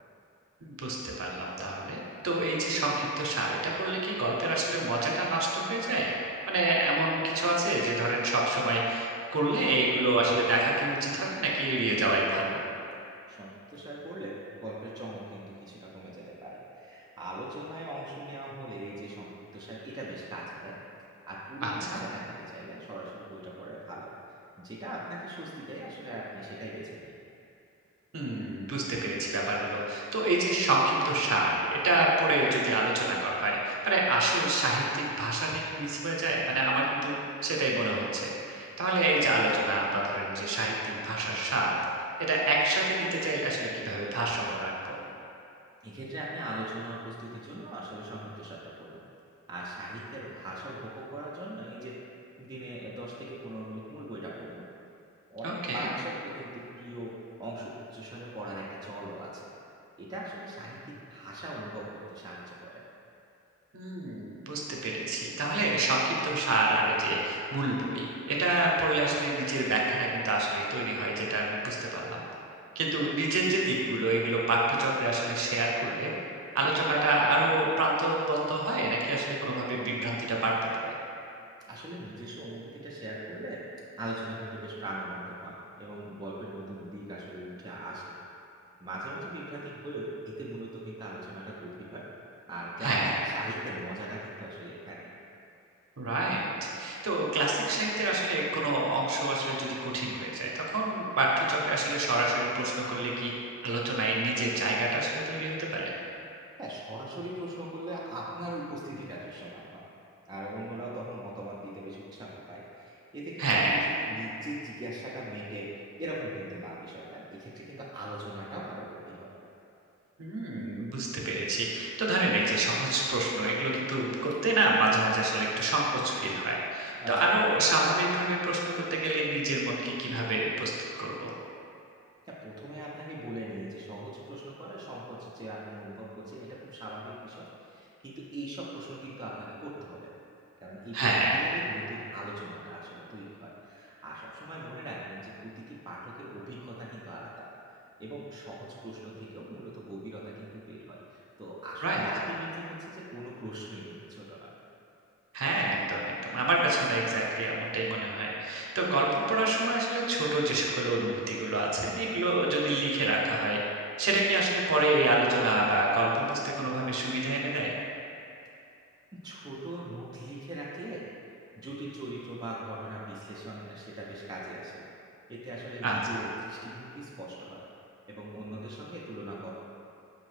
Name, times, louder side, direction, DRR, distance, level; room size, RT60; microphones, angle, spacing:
voice 1, 0.6-6.1 6.5-12.6 21.6-22.0 28.1-37.2 37.4-41.7 42.2-44.7 55.4-55.9 63.7-72.2 72.8-76.1 76.5-80.9 92.8-93.1 96.0-103.3 103.6-105.9 113.4-113.8 120.2-131.3 140.9-141.4 151.8-152.0 155.3-163.6 164.0-167.7 175.8-176.2, right 2 dB, 85° right, -2 dB, 0.6 m, -28 dB
voice 2, 13.3-14.4 14.6-20.8 21.3-24.1 24.6-27.2 45.8-49.0 49.5-52.0 52.4-54.6 55.3-59.5 60.0-62.8 81.7-83.6 84.0-88.1 88.8-92.1 92.5-93.0 93.2-95.1 106.6-109.8 110.3-115.7 116.0-119.3 127.0-127.3 132.3-140.1 140.6-154.5 169.1-171.0 171.5-174.8 175.3-177.6 178.1-179.5, right 1 dB, 20° right, -5 dB, 0.4 m, -40 dB
4.7 x 2.6 x 3.2 m, 2.7 s
head